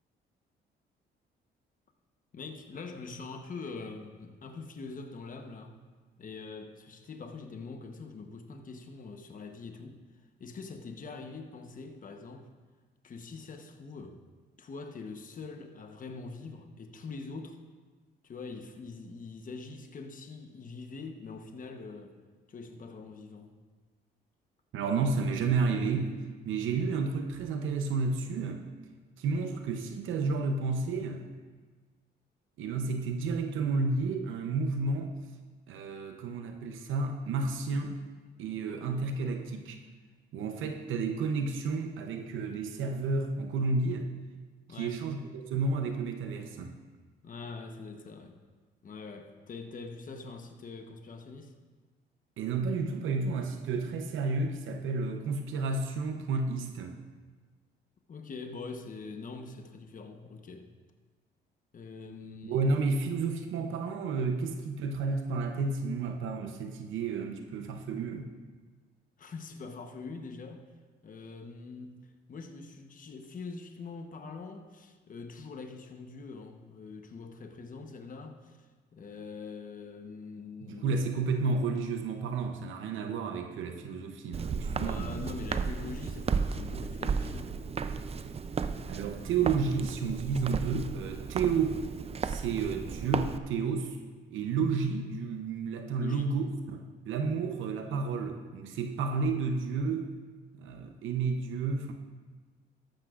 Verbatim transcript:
Mec, là, je me sens un peu, euh, un peu philosophe dans l'âme, là. Et euh, parce que j'étais- parfois, j'ai des moments comme ça où je me pose plein de questions euh, sur la vie et tout. Est-ce que ça t'est déjà arrivé de penser, par exemple, que si ça se trouve, toi, t'es le seul à vraiment vivre et tous les autres, tu vois, ils, ils, ils agissent comme s'ils vivaient, mais au final, euh, tu vois, ils sont pas vraiment vivants. Alors non, ça m'est jamais arrivé, mais j'ai lu un truc très intéressant là-dessus euh, qui montre que si tu as ce genre de pensée, eh ben, c'est que tu es directement lié à un mouvement, euh, comment on appelle ça, martien et euh, intergalactique, où en fait tu as des connexions avec euh, des serveurs en Colombie qui Ouais. échangent directement avec le métaverse. Ah, ouais, ça doit être ça, ouais. Ouais, ouais. T'as, t'as vu ça sur un site euh, conspirationniste? Et non, pas du tout, pas du tout, un site très sérieux qui s'appelle euh, conspiration point ist. Ok, ouais, c'est... Non, mais c'est très différent. Ok. Euh, Ouais, non, mais philosophiquement parlant, euh, qu'est-ce qui te traverse par la tête sinon, à part euh, cette idée euh, un petit peu farfelue? c'est pas farfelu déjà. Euh, Moi, je me suis dit, philosophiquement parlant, euh, toujours la question de Dieu, hein, euh, toujours très présente celle-là. Euh, Du coup, là, c'est complètement religieusement parlant, ça n'a rien à voir avec euh, la philosophie, hein. Bah non, mais la théologie, ça fait partie de la philosophie. Alors, théologie, si on divise en deux, euh, théo, c'est euh, Dieu, théos, et logie, du latin Logique. logos, l'amour, euh, la parole. Donc, c'est parler de Dieu, euh, aimer Dieu, enfin,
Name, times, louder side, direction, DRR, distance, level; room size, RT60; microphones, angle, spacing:
voice 1, 2.3-5.8 6.2-10.0 10.4-12.5 13.0-14.2 14.6-17.6 18.2-22.2 22.5-23.5 44.7-45.0 47.2-48.4 48.8-51.5 58.1-60.7 61.7-62.6 69.2-70.6 71.0-80.9 84.7-87.6 95.9-96.3, left 4 dB, 40° left, 5 dB, 1.0 m, -44 dB
voice 2, 24.7-26.1 26.5-28.6 29.2-31.3 32.6-35.2 35.7-38.0 38.4-39.8 40.3-44.1 44.7-46.7 52.4-57.0 62.4-68.3 80.6-85.3 88.9-91.8 92.2-94.0 94.3-100.1 100.5-101.9, right 4 dB, 80° right, 5 dB, 0.8 m, -31 dB
Walk footsteps, 84.3-93.4, right 5 dB, 30° right, 0.5 m, -34 dB
13.5 x 11.5 x 2.5 m, 1.4 s
cardioid pair, 90°, 20 cm